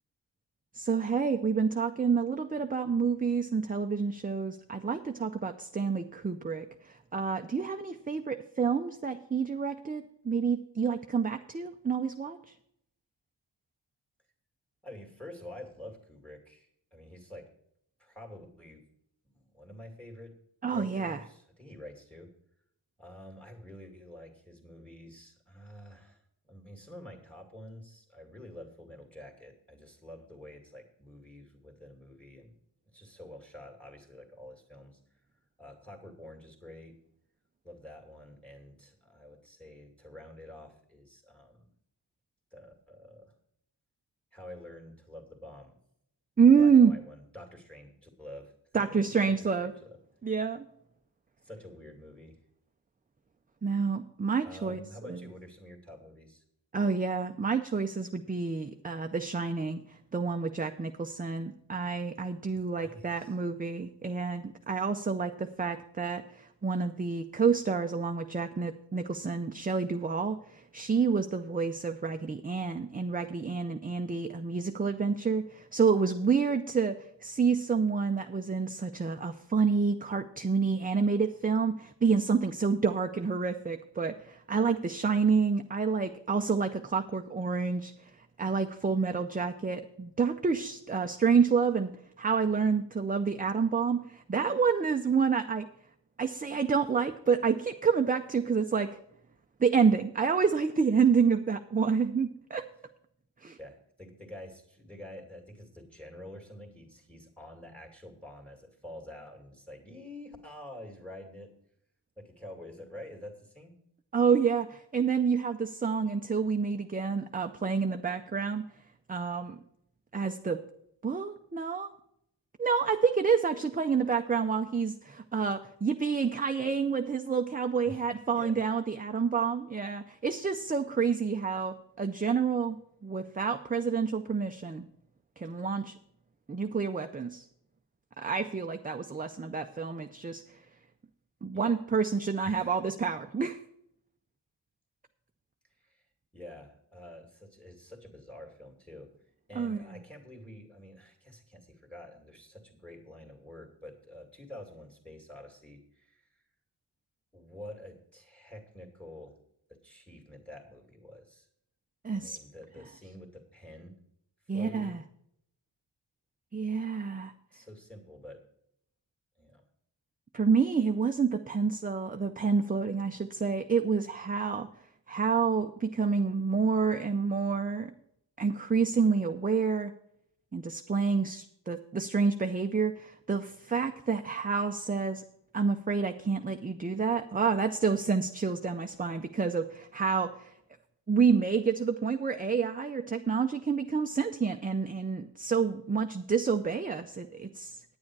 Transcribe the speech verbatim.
So, hey, we've been talking a little bit about movies and television shows. I'd like to talk about Stanley Kubrick. Uh, do you have any favorite films that he directed? Maybe you like to come back to and always watch? I mean, first of all, I love Kubrick. I mean, he's like probably one of my favorite Oh, yeah. directors. I think he writes too. Um, I really like his movies. Uh, I mean, some of my top ones, I really love Full Metal Jacket. I just love the way it's like movies within a movie, and it's just so well shot. Obviously, like all his films. Uh, Clockwork Orange is great. Love that one. And I would say to round it off is um, the uh, How I Learned to Love the Bomb, the black and white Mm, one. Doctor Strange Love. Doctor Doctor Strange Strangelove. Love. Yeah. Such a weird movie. Now, my Um, how about you? What choices. are some of your top movies? Oh, yeah. My choices would be uh, The Shining, the one with Jack Nicholson. I I do Oh like that yes. movie, and I also like the fact that one of the co-stars, along with Jack Nic- Nicholson, Shelley Duvall, she was the voice of Raggedy Ann in Raggedy Ann and Andy: A Musical Adventure. So it was weird to see someone that was in such a, a funny, cartoony, animated film be in something so dark and horrific, but I like The Shining. I like also like A Clockwork Orange. I like Full Metal Jacket. Doctor Sh- uh, Strangelove and How I Learned to Love the Atom Bomb. That one is one I I, I say I don't like, but I keep coming back to because it's like the ending. I always like the ending of that one. Yeah, the the guy's the guy. I think it's the general or something. He's he's on the actual bomb as it falls out, and it's like, yeehaw! He's riding it like a cowboy. Is that right? Is that the scene? Oh yeah, and then you have the song "Until We Meet Again" uh, playing in the background um, as the well, no, no, I think it is actually playing in the background while he's uh, yippee and kayaying with his little cowboy hat falling Yeah. down with the atom bomb. Yeah, it's just so crazy how a general without presidential permission can launch nuclear weapons. I feel like that was the lesson of that film. It's just Yeah. one person should not have all this power. Yeah, uh, such it's such a bizarre film too, Oh and I yeah. can't believe we. I mean, I guess I can't say forgot. And there's such a great line of work, but uh, two thousand one: Space Odyssey. What a technical achievement that movie was. I mean, It's, the the scene with the pen floating, yeah, yeah. so simple, but you know, For me, it wasn't the pencil, the pen floating, I should say. It was how, how becoming more and more increasingly aware and displaying s- the, the strange behavior. The fact that Hal says, I'm afraid I can't let you do that. Oh, that still sends chills down my spine because of how we may get to the point where A I or technology can become sentient and and so much disobey us. It, it's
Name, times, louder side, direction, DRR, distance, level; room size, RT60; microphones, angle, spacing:
voice 1, 0.7-12.5 20.6-21.2 46.4-46.9 48.7-49.7 50.2-50.7 53.6-54.8 55.1-55.2 56.7-87.9 88.4-91.9 92.2-95.7 96.2-99.0 99.6-102.6 103.4-103.6 114.1-118.7 119.1-119.6 120.1-120.6 121.0-121.9 122.6-134.9 135.4-136.0 136.5-137.4 138.2-140.6 141.4-143.6 149.6-149.8 162.0-162.4 164.5-165.0 166.5-167.3 170.3-174.7 175.1-177.9 178.4-179.9 180.5-185.2 185.5-190.5 191.1-197.8, right 5 dB, 20° right, 6 dB, 0.4 m, -28 dB
voice 2, 14.8-17.5 18.0-18.8 19.2-20.3 20.7-22.3 23.0-32.5 32.9-35.0 35.6-36.9 37.6-41.7 42.5-43.3 44.3-45.8 46.6-48.5 49.0-50.0 51.4-52.4 54.4-56.4 62.8-63.4 103.6-111.5 112.2-113.7 127.8-128.0 128.3-128.6 141.5-141.8 142.4-142.8 145.8-146.1 146.3-149.1 149.5-156.4 157.3-159.3 159.8-161.5 162.1-163.9 164.5-165.0 167.5-168.4 169.4-169.6, left 1 dB, 5° left, 3 dB, 2.2 m, -48 dB
9.7 x 9.7 x 4.7 m, 0.72 s
wide cardioid pair, 160°, 44 cm